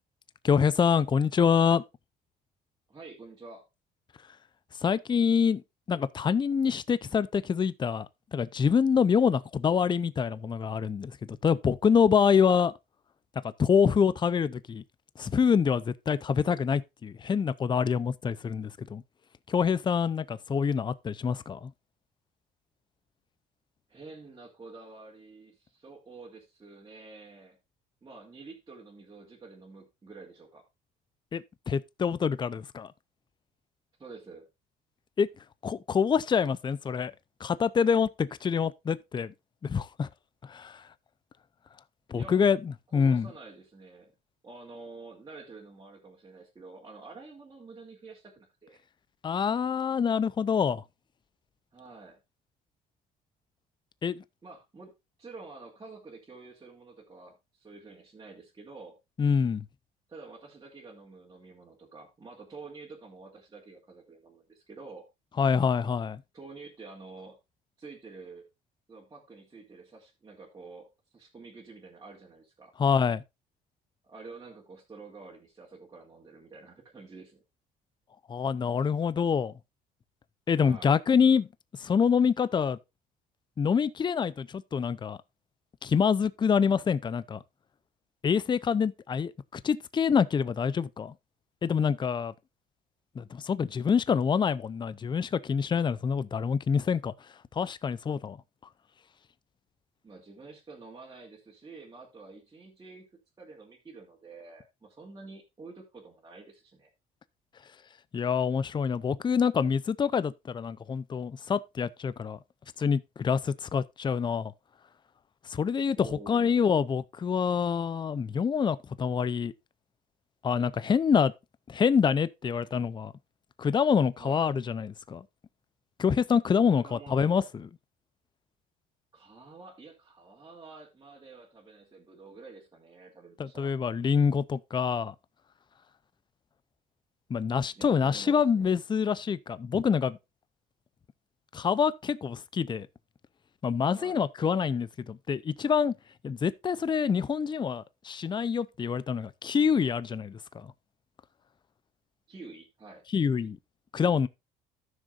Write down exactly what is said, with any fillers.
京平さん、こんにちは。はい、こんにちは。最近、なんか他人に指摘されて気づいた、なんか自分の妙なこだわりみたいなものがあるんですけど、例えば僕の場合は、なんか豆腐を食べるとき、スプーンでは絶対食べたくないっていう変なこだわりを持ってたりするんですけど、京平さん、なんかそういうのあったりしますか？変なこだわり、そうですね。まあ、にリットルの水を直で飲むぐらいでしょうか。え、ペットボトルからですか？そうです。え、こ、こぼしちゃいませんそれ？片手で持って口に持ってって。でもいや、僕が、うこぼさん。ないですね。あの、慣れてるのもあるかもしれないですけど、あの、洗い物を無駄に増やしたくなくて。あー、なるほど。はい。え、まあ、もちろん、あの、家族で共有するものとかは、そういうふうにはしないですけど、うん。ただ私だけが飲む飲み物とか、まあ、あと豆乳とかも私だけが家族で飲むんですけど、はいはいはい。豆乳ってあの、ついてる、そのパックについてる差し、なんかこう、差し込み口みたいなのあるじゃないですか。はい。あれをなんかこう、ストロー代わりにしてあそこから飲んでるみたいな感じですね。ああ、なるほど。え、でもは逆に、その飲み方、飲みきれないとちょっとなんか、気まずくなりませんか？なんか、衛生関連って、あ、え口つけなければ大丈夫か？え、でもなんか、だってそうか、自分しか飲まないもんな。自分しか気にしないならそんなこと誰も気にせんか。確かにそうだわ。い。まあ自分しか飲まないですし、まああとはいちにちふつかで飲み切るので、まあそんなに置いとくこともないですしね。いやー、面白いな。僕、なんか水とかだったら、なんか本当さってやっちゃうから、普通にグラス使っちゃうな。それで言うと、お他には僕は、妙なこだわり、あ、なんか変な、変だねって言われたのは、果物の皮はい。あるじゃないですか。京平さん、果物の皮果物の食べます？皮、いや、皮はまでは食べないですね。ぶどうぐらいですかね。食べるとしたら。例えば、リンゴとか、まあ、梨と、いや、食べ梨はないですね。珍しいか。僕なんか、皮結構好きで、まあ、まずいのはは食わないんですけど、で、一番、いや絶対それ日本人はしないよって言われたのが、キウイあるじゃないですか。い。キウイはい。キウイ。果物。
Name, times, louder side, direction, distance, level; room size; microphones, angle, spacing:
voice 1, 0.4-1.8 4.8-5.6 5.9-8.1 8.3-11.2 11.4-12.7 13.4-14.8 15.2-19.0 19.5-21.7 31.3-32.9 35.2-35.3 35.6-37.1 37.4-39.3 39.6-40.1 40.4-40.8 42.1-43.3 49.2-50.8 54.0-54.2 59.2-59.7 65.4-66.2 72.8-73.2 78.3-79.5 80.5-81.5 81.8-82.8 83.6-85.2 85.8-87.4 88.2-91.1 91.6-92.3 93.2-97.1 97.6-98.4 108.1-112.4 112.8-114.5 115.5-119.5 120.4-121.3 121.7-123.1 123.6-125.2 126.0-127.7 133.4-135.1 137.3-140.2 141.5-142.9 143.6-145.9 146.2-150.7 153.1-153.6 153.9-154.3, left 6 dB, 25° left, 0.5 m, -26 dB
voice 2, 2.9-3.7 23.9-27.6 28.0-30.6 34.0-34.5 42.1-42.4 42.9-44.1 44.4-48.8 51.7-52.2 54.4-54.9 55.2-59.0 60.1-65.1 66.3-67.4 67.8-68.5 68.9-72.7 74.1-77.4 80.6-81.0 100.0-103.1 103.4-106.9 115.9-116.6 124.2-124.5 126.7-127.5 129.1-133.7 137.7-138.6 143.9-144.2 152.3-153.1, right 3 dB, 25° right, 2.5 m, -48 dB
14.5 x 6.4 x 2.5 m
cardioid pair, 110°, 17 cm